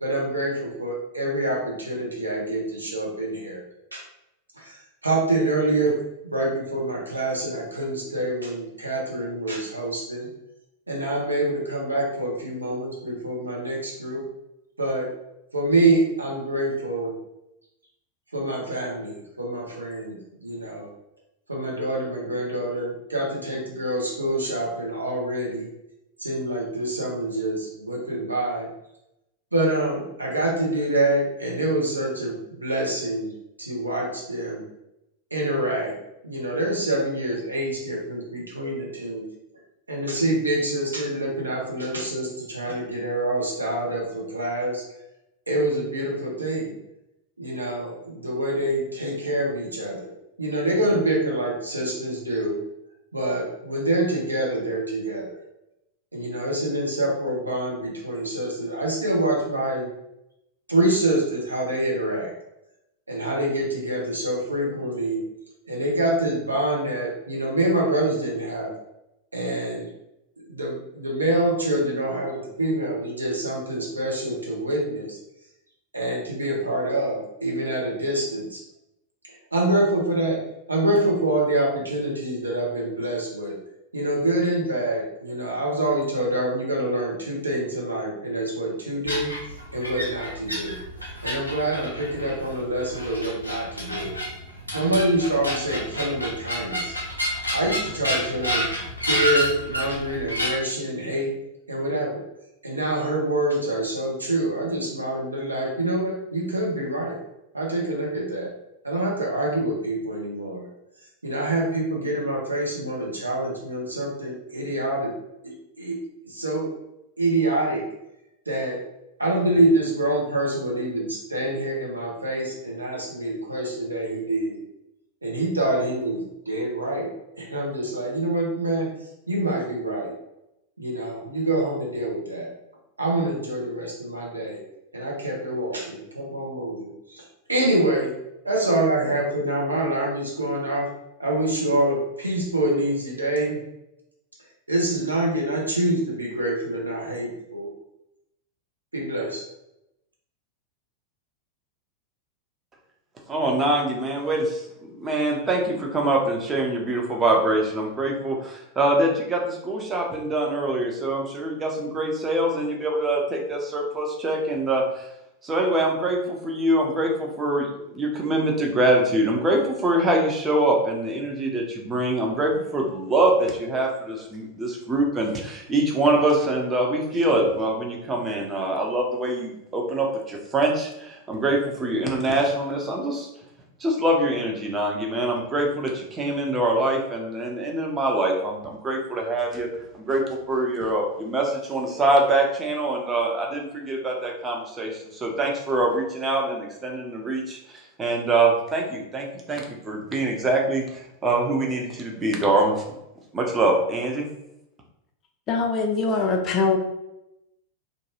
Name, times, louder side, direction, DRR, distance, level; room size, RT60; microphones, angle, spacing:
voice 1, 0.0-3.6 3.9-4.0 4.6-6.0 6.2-10.3 10.9-14.2 14.8-15.1 15.5-17.1 18.3-20.9 21.5-25.7 26.2-28.7 29.5-33.3 33.6-34.6 35.3-36.0 36.2-39.2 39.9-44.8 45.5-46.7 47.4-50.1 50.4-52.6 53.1-55.4 56.1-59.9 60.7-62.3 63.1-65.2 65.6-68.7 69.3-69.9 70.5-75.2 75.9-78.6 79.3-80.4 80.7-83.6 83.9-89.3 89.7-90.8 91.2-94.2 94.7-96.9 97.5-98.7 99.0-101.3 101.7-102.1 102.6-107.2 107.5-108.5 108.8-110.6 111.2-115.1 115.4-116.0 116.2-116.7 117.2-117.8 118.5-118.8 119.2-124.6 125.2-127.1 127.4-128.9 129.3-130.1 130.8-132.5 133.0-134.6 134.9-138.1 138.4-140.9 141.2-143.6 144.7-147.7 148.9-149.4, right 1 dB, 80° right, -2 dB, 0.6 m, -26 dB
sound 1, 89.0-100.5, equal, 85° left, 0.5 m, -29 dB
voice 2, 153.3-165.1 165.4-167.7 167.9-183.3 183.8-189.7 189.9-197.6 198.0-202.8 203.3-204.2, right 1 dB, 20° right, 0 dB, 0.6 m, -24 dB
voice 3, 205.5-206.8, left 4 dB, 30° left, 3 dB, 0.4 m, -22 dB
2.6 x 2.3 x 2.8 m, 0.86 s
figure-of-eight pair, 90°, 0 cm